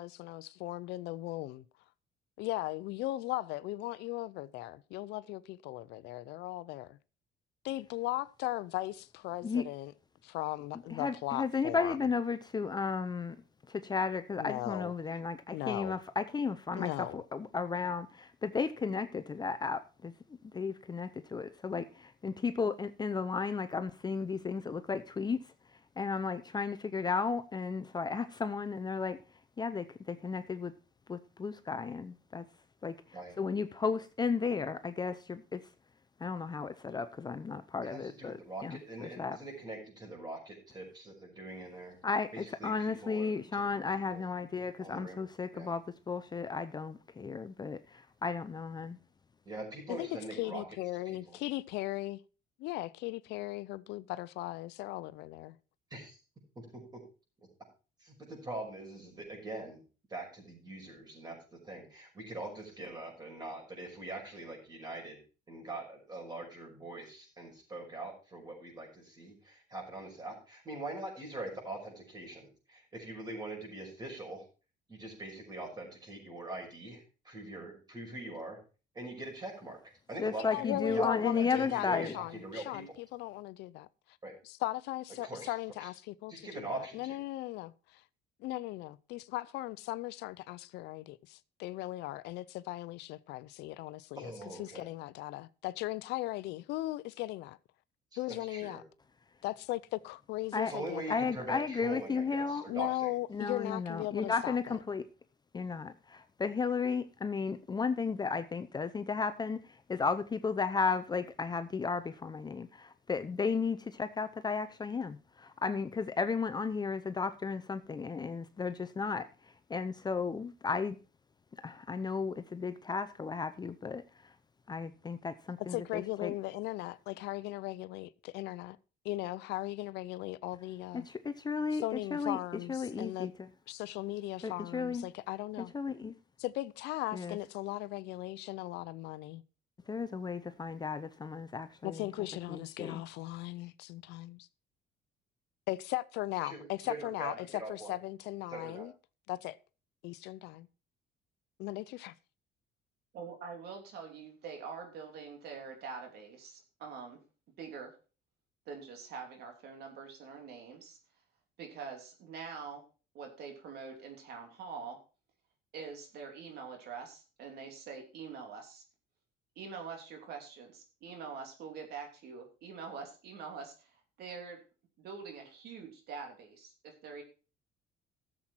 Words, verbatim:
was when I was formed in the womb. Yeah, you'll love it. We want you over there. You'll love your people over there. They're all there. They blocked our vice You president from the have has anybody been platform. over to um to Chatter? Because I just went No, over there and like I can't even no, I can't even find myself no. a- around. But they've connected to that app. This- They've connected to it. So like, and people in, in the line, like I'm seeing these things that look like tweets, and I'm like trying to figure it out. And so I asked someone, and they're like, "Yeah, they they connected with with Blue Sky, and that's like Right. so when you post in there, I guess you're it's I don't know how it's set up because I'm not a part It of has to it, do with the but you know, rocket, and, there's and that. isn't it connected to the rocket tips that they're doing in there? I it's Basically, people are honestly, Sean, I have no idea because I'm so monitoring. sick of Yeah, all this bullshit. I don't care, but I don't know, man. yeah. I People are think it's sending Katy rockets to Perry. people. Katy Perry. Yeah, Katy Perry, her blue butterflies, they're all over there. But the problem is, is that again, back to the users, and that's the thing. We could all just give up and not, but if we actually like united and got a, a larger voice and spoke out for what we'd like to see happen on this app, I mean, why not user auth- authentication? If you really wanted to be official, you just basically authenticate your I D, prove your prove who you are, and you get a check mark. I think a Just lot of like you people People do on don't want to any other do that, though, site. Sean. authenticated real Sean, people, people don't want to do that. right? Spotify is Of sta- course, of starting to course. ask people Just to give do an that. option No, no, to. no, no, no. No, no, no. These platforms, some are starting to ask for your I Ds. They really are. And it's a violation of privacy. It honestly is. Because Oh, who's okay. getting that data? That's your entire I D. Who is getting that? Who is That's running the true. app? That's like the craziest I Only idea way you can I ever. I prevent agree with trolling, you, I guess, Hill. or doxing. No, No, you're no, not going to be no. able You're to not going to stop it. complete. You're not. But Hillary, I mean, one thing that I think does need to happen is all the people that have, like, I have D R before my name, that they need to check out that I actually am. I mean, because everyone on here is a doctor in something, and, and they're just not. And so I, I know it's a big task or what have you, but I think that's That's something like that they should regulating take. the internet. Like, how are you going to regulate the internet? You know, how are you going to regulate all the uh, It's it's really it's zoning really it's really farms and easy the to, social media but it's farms? really Like, I don't it's know. really easy. It's a big It task and is. it's a lot of regulation, a lot of money. There is a way to find out if someone is I actually think we has a should all just get P H D. offline sometimes. Except for now. Shoot, Except good for or now. bad, but get Except for offline. seven to Seven to nine. nine. That's it. Eastern time. Monday through Friday. Well, I will tell you, they are building their database um, bigger than just having our phone numbers and our names, because now what they promote in town hall is their email address, and they say, email us. Email us your questions. Email us. We'll get back to you. Email us. Email us. They're building a huge database. If they're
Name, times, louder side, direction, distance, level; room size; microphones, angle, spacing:
voice 1, 0.0-1.6 2.4-6.9 7.7-8.9 9.2-9.9 10.3-12.0 14.4-14.9 15.5-16.0 16.7-17.2 49.9-50.1 50.4-52.2 52.6-55.6 80.5-83.9 84.4-88.0 88.4-97.6 98.2-98.8 99.4-101.3 102.7-104.6 125.6-128.8 129.0-131.1 131.7-133.3 133.7-135.7 136.4-139.4 141.8-144.5 145.7-148.9 149.3-149.6 150.0-150.7 151.6-152.1, left 17 dB, 85° left, 0.6 m, -38 dB
voice 2, 10.9-13.4 13.7-20.1 20.5-25.5 26.0-29.2 29.6-30.7 31.1-32.4 32.8-32.9 33.4-35.6 36.2-39.4 42.0-49.0 80.2-82.2 100.5-100.7 101.1-102.7 103.3-105.0 105.5-121.0 121.6-124.3 124.7-126.3 130.9-132.4 132.7-133.5 134.4-135.1 135.7-136.1 137.1-137.4 139.9-142.1 142.5-143.0, left 5 dB, 25° left, 0.7 m, -34 dB
voice 3, 37.8-42.0 42.3-44.2 44.8-45.2 45.5-45.7 49.5-50.6 51.1-51.4 55.9-56.2 58.0-59.8 60.1-65.2 65.5-74.4 74.9-78.6 78.9-79.8 80.1-82.8 84.2-84.3 85.2-85.5 85.8-85.9 86.3-87.2 94.2-94.8 98.1-98.2 98.5-98.8 100.7-103.2 146.4-147.9 148.5-148.9, right 2 dB, 25° right, 5.7 m, -43 dB
voice 4, 153.1-157.2 157.6-157.9 158.7-161.0 161.6-162.8 163.1-165.0 165.7-168.8 169.5-174.6 175.0-177.2, right 5 dB, 70° right, 3.2 m, -45 dB
13.0 x 7.5 x 4.5 m
cardioid pair, 110°, 17 cm